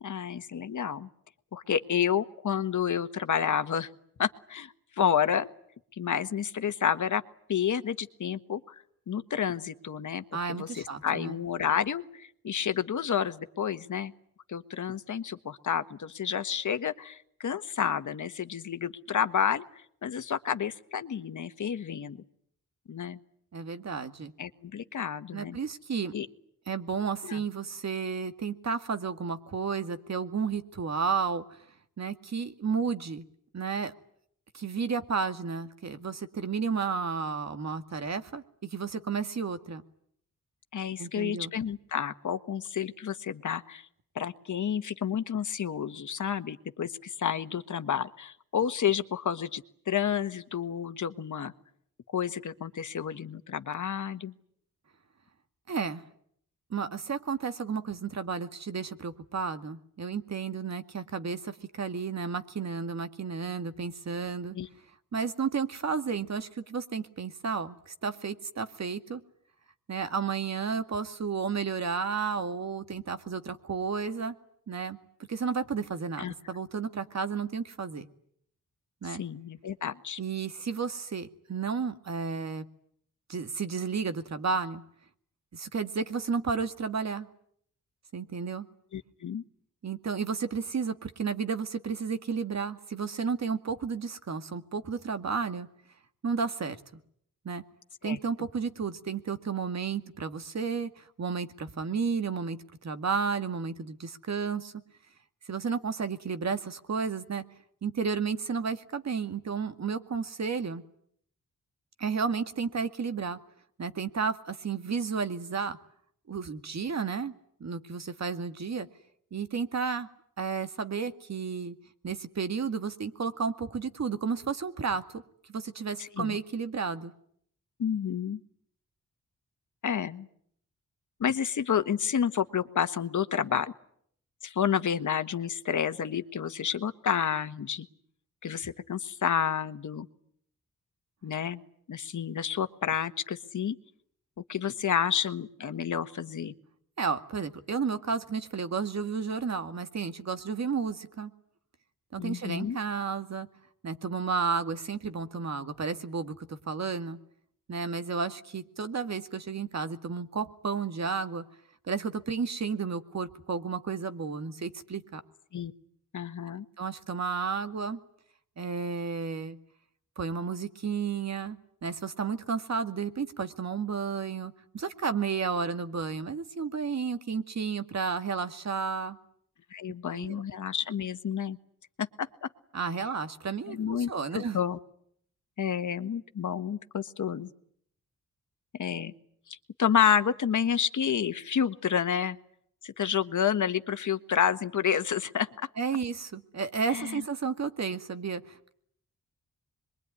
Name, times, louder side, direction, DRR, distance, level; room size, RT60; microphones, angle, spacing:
voice 1, 0.0-1.1 1.5-3.9 4.2-5.5 6.0-7.2 7.5-14.1 14.5-19.6 20.0-22.2 22.9-23.2 24.4-25.6 26.1-26.3 27.3-27.4 40.7-43.8 44.1-51.5 52.1-54.3 64.5-64.7 76.2-76.3 79.2-80.2 88.9-89.4 98.0-98.2 126.0-126.4 127.8-128.4 129.8-130.3 131.2-133.7 134.4-137.9 138.4-140.1 141.2-141.6 141.9-143.8 144.5-146.5 152.2-152.8 165.5-165.7 166.1-166.6 179.7-181.6 182.0-182.3 183.7-184.8 185.6-187.5 188.8-189.1 189.5-192.4 192.8-195.5 196.9-197.2, left 8 dB, 65° left, 10 dB, 1.5 m, -30 dB
voice 2, 10.3-11.4 23.5-24.3 25.3-26.1 26.7-31.6 32.0-33.3 33.5-33.9 34.5-39.8 41.0-41.5 55.7-56.0 56.7-64.6 65.1-69.2 69.9-74.4 74.7-75.0 75.3-78.1 79.0-79.2 80.2-82.6 83.3-84.8 85.5-87.3 88.1-88.7 89.8-95.7 96.2-96.8 97.4-97.6 98.0-104.7 105.5-107.4 107.8-110.8 112.0-113.4 113.8-115.8 116.3-117.3 117.6-118.9 119.3-120.1 120.4-121.8 122.0-125.2 125.5-127.1 147.0-151.3 152.1-153.5 153.8-157.2 157.7-161.4 161.9-165.2 166.8-168.0 168.6-169.6 170.2-179.2 180.1-180.3 182.7-184.6 195.8-198.7, right 5 dB, 55° right, 9 dB, 2.2 m, -32 dB
26.5 x 22.5 x 9.8 m, 0.68 s
cardioid pair, 75°, 32 cm